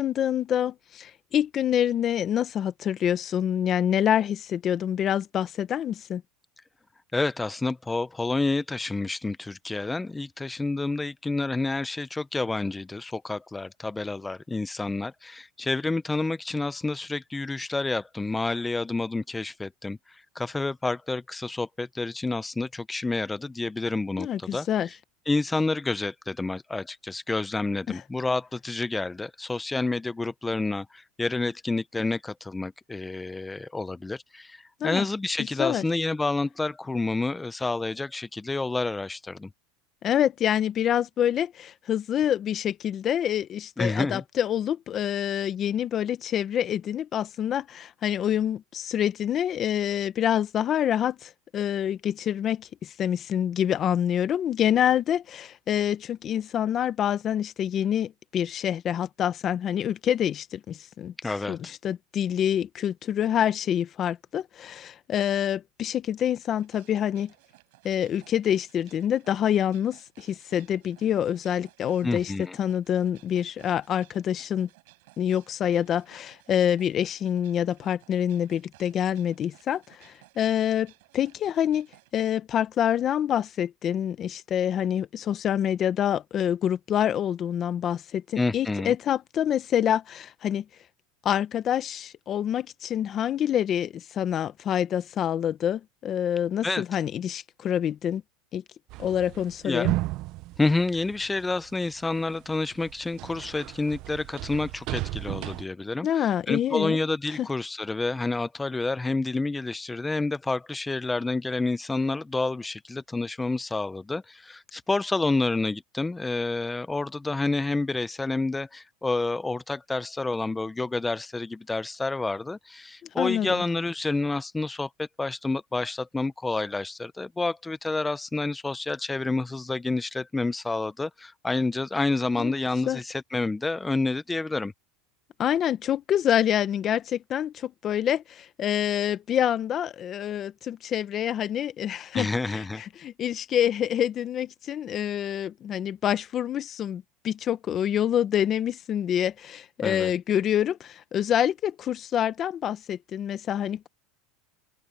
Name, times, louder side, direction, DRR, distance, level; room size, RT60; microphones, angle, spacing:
voice 1, 0.0-6.2 24.2-24.9 27.9-28.0 34.8-35.0 35.6-35.8 40.0-61.1 61.5-67.3 67.8-72.3 72.6-74.7 75.2-81.9 82.1-90.6 91.2-98.2 98.5-98.6 99.0-99.9 106.0-107.0 107.3-107.5 123.2-123.6 132.4-132.5 132.9-133.0 135.4-153.9, left 10 dB, 35° left, 1.2 m, -26 dB
voice 2, 7.1-20.0 20.4-24.7 25.3-39.5 43.8-44.2 61.2-61.7 72.0-72.6 88.4-89.0 96.6-96.8 99.6-99.9 100.6-134.7 142.1-142.8 149.8-150.1, left 3 dB, 10° left, 0.6 m, -29 dB
sound 1, 66.6-82.3, right 23 dB, 70° right, 7.9 m, -58 dB
sound 2, 98.9-101.9 102.3-105.6, right 18 dB, 50° right, 0.8 m, -34 dB
open air
supercardioid pair, 130°, 0 cm